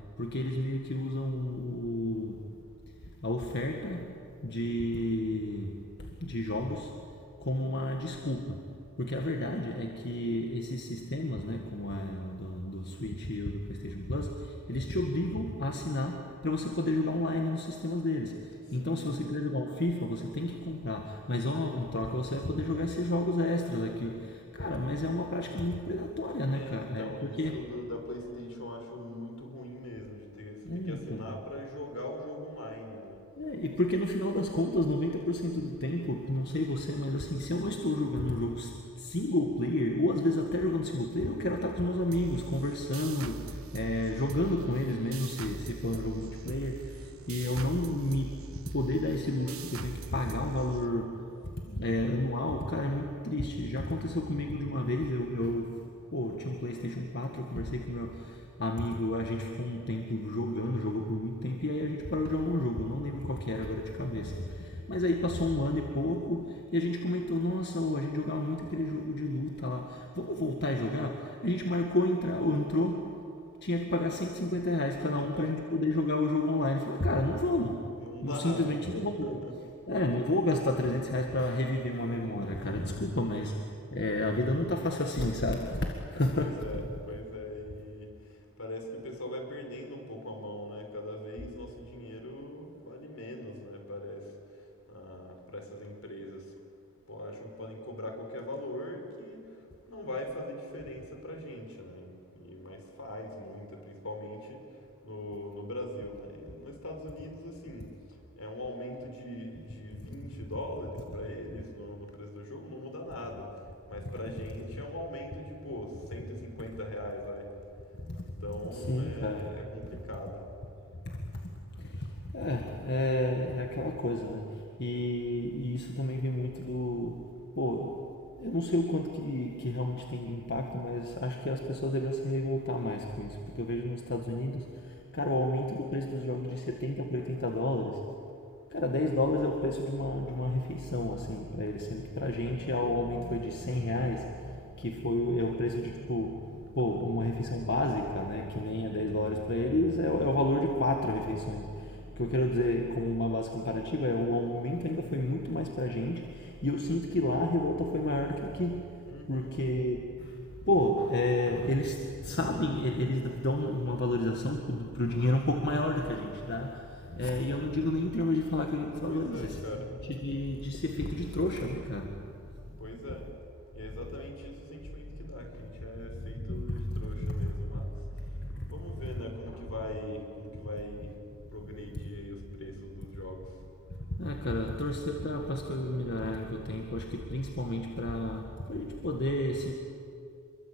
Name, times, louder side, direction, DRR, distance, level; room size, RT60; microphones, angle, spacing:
voice 1, 0.2-2.4 3.2-7.0 7.4-8.7 9.0-27.5 30.6-31.3 33.4-51.2 51.6-73.2 73.6-77.9 78.2-86.8 118.0-118.2 118.7-119.5 121.0-121.3 121.8-127.2 127.5-128.1 128.4-138.2 138.7-169.6 170.0-172.3 176.2-177.9 178.3-178.7 181.9-182.0 184.0-189.7, left 1 dB, 55° left, 3 dB, 1.8 m, -31 dB
voice 2, 18.8-19.3 26.5-33.2 75.1-75.5 77.9-79.5 86.3-88.1 88.6-94.2 94.9-96.4 97.1-99.4 99.9-104.6 105.0-107.9 108.4-113.4 113.9-117.4 118.2-120.4 159.0-159.6 169.0-169.9 172.8-173.2 173.7-177.8 178.7-181.1 181.5-183.4, left 1 dB, 75° left, 4 dB, 5.2 m, -41 dB
sound 1, 42.1-51.3, right 3 dB, 70° right, 1.3 m, -42 dB
29.0 x 22.5 x 8.6 m, 2.5 s
head